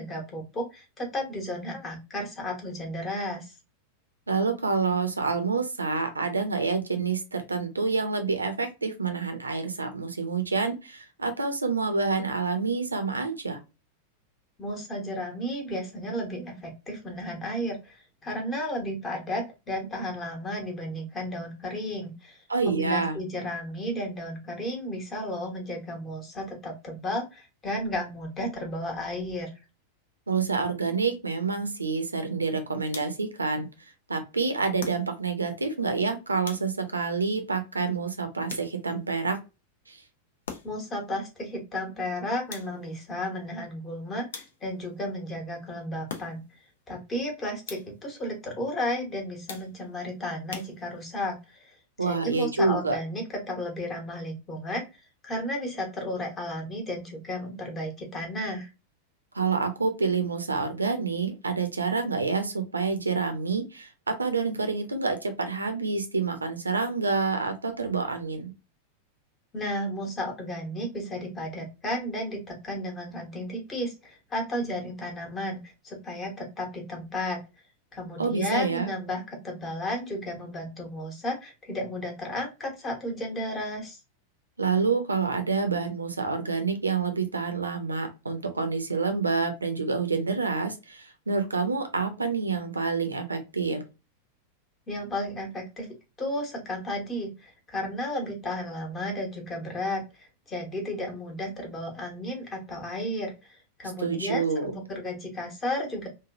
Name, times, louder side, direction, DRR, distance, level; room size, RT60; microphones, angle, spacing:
voice 1, 0.0-3.5 14.6-29.5 40.6-46.4 46.9-51.7 52.0-54.8 55.2-58.7 69.5-77.4 77.9-84.0 94.9-95.9 96.2-106.1, left 1 dB, 20° left, 1 dB, 1.2 m, -33 dB
voice 2, 4.3-13.6 22.5-23.2 30.3-33.7 34.1-39.4 39.9-40.0 52.0-53.0 59.3-68.5 78.2-78.9 84.6-93.8 104.0-104.7, right 4 dB, 80° right, 7 dB, 0.6 m, -28 dB
sound 1, 32.9-33.4 34.8-35.4 36.4-37.0 38.5-39.1 40.4-41.0 42.5-43.0 44.3-44.9 46.1-46.6 47.6-48.1 49.5-50.0 50.5-51.2, left 6 dB, 65° left, 0.6 m, -42 dB
3.2 x 2.2 x 2.4 m, 0.27 s
figure-of-eight pair, 90°, 0 cm